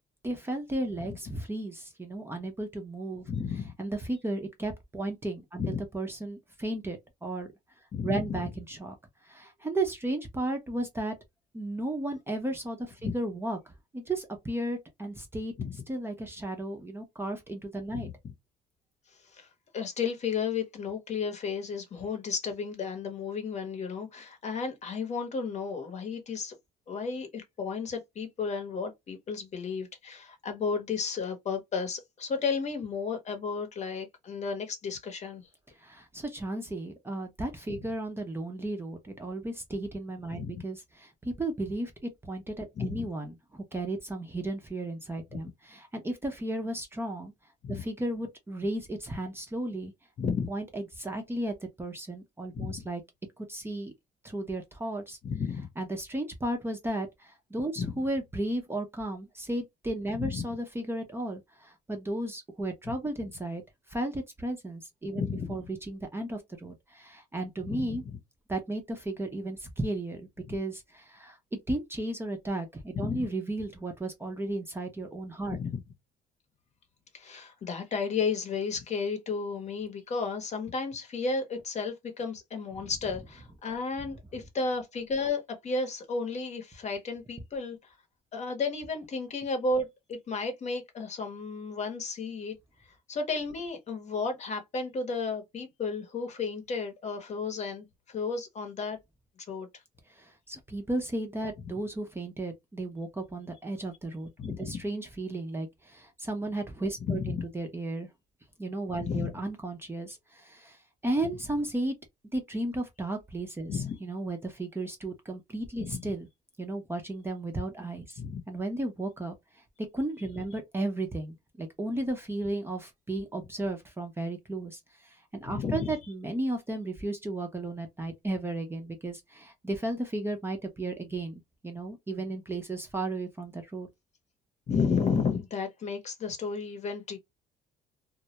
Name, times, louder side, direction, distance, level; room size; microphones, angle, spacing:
voice 1, 0.2-3.3 3.8-7.5 8.0-9.0 9.2-11.1 11.5-15.5 15.9-18.1 35.8-41.9 42.2-47.3 47.7-49.9 50.5-53.0 53.4-53.9 54.2-55.2 55.8-63.6 63.9-68.0 68.5-75.6 82.8-82.9 100.1-104.3 104.6-108.1 108.6-111.9 112.3-113.8 114.0-116.3 116.6-118.2 118.5-119.6 119.9-133.9, right 2 dB, 15° right, 0.6 m, -34 dB
voice 2, 3.3-3.7 5.6-5.8 7.9-8.4 13.0-13.1 15.6-15.7 17.9-18.1 19.3-19.5 19.7-26.6 26.9-35.4 37.7-37.8 40.3-40.6 42.8-43.0 45.3-45.4 47.6-47.8 50.2-50.5 52.5-52.9 55.2-55.7 57.8-57.9 60.2-60.4 62.8-62.9 65.1-65.6 67.6-68.0 72.9-73.3 75.5-75.8 77.1-87.9 88.3-92.6 93.1-99.0 99.5-99.7 104.4-104.8 107.1-107.4 109.0-109.3 113.7-113.9 115.8-116.1 118.2-118.4 125.4-126.0 134.7-137.2, left 5 dB, 40° left, 0.8 m, -33 dB
2.2 x 2.0 x 2.8 m
cardioid pair, 110°, 17 cm